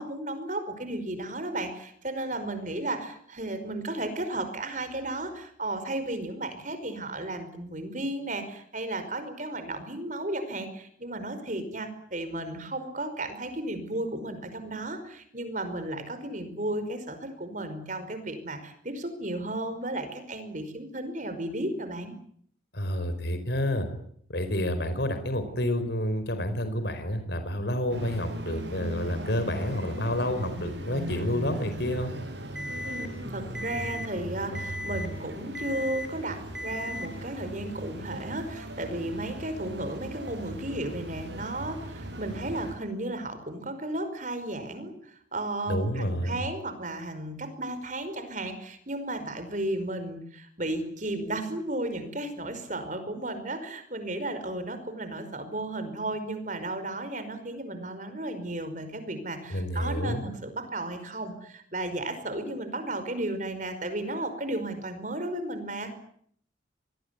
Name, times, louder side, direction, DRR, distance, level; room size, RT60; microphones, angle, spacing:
voice 1, 0.0-22.1 32.9-66.0, right 1 dB, 40° right, 10 dB, 5.2 m, -34 dB
voice 2, 22.7-23.9 24.3-32.1 45.7-46.4 59.5-60.2, left 1 dB, 55° left, 9 dB, 4.8 m, -29 dB
sound 1, 27.9-42.7, right 1 dB, 65° right, 7.2 m, -38 dB
Alarm, 32.6-33.1 33.6-34.1 34.6-35.1 35.6-36.1 36.6-37.1, left 1 dB, 5° right, 3.0 m, -36 dB
26.5 x 20.5 x 9.7 m, 0.65 s
head